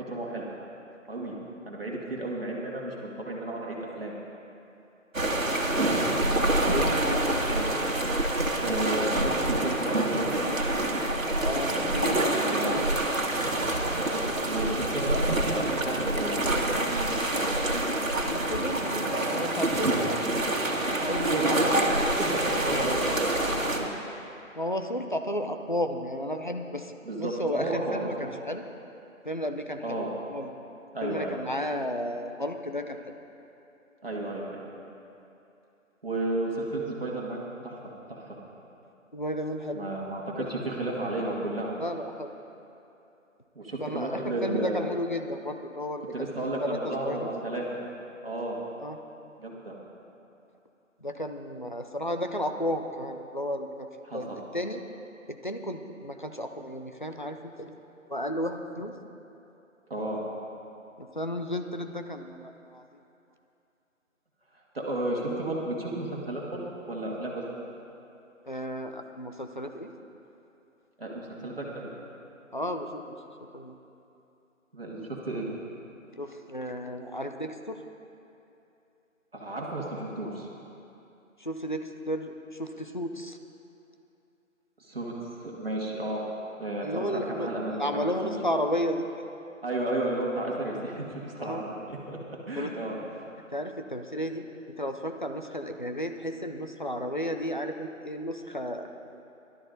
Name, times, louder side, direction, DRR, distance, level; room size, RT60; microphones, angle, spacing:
voice 1, 0.1-0.5 1.1-1.4 1.6-4.2 7.5-8.0 8.6-10.4 11.6-12.8 14.0-17.6 21.3-23.9 27.0-28.1 29.8-30.1 30.9-31.4 34.0-34.7 36.0-38.4 39.7-41.7 43.6-44.9 46.1-47.7 48.2-48.6 49.4-49.7 54.1-54.4 59.9-60.2 64.7-67.4 71.0-71.9 74.7-75.5 79.3-80.5 84.8-85.1 85.4-86.2 86.6-88.3 89.6-93.3, right 2 dB, 45° right, -3 dB, 2.2 m, -33 dB
sound 1, 5.1-23.8, right 1 dB, 75° right, 1.8 m, -27 dB
voice 2, 6.6-7.6 11.3-12.9 18.2-20.2 21.0-21.8 23.8-23.9 24.6-28.6 29.2-30.5 31.0-33.0 39.1-39.8 40.4-40.5 41.8-42.3 43.8-46.3 46.6-46.8 47.0-47.3 48.8-49.0 51.0-53.9 54.1-54.3 54.5-54.8 55.3-57.8 58.1-58.9 61.0-62.8 68.4-69.9 72.5-73.2 73.5-73.7 76.2-77.8 81.4-83.4 86.8-89.0 91.4-91.6 92.5-92.7 93.5-98.9, equal, 35° left, 6 dB, 0.6 m, -33 dB
17.5 x 12.5 x 4.0 m, 2.8 s
figure-of-eight pair, 175°, 40 cm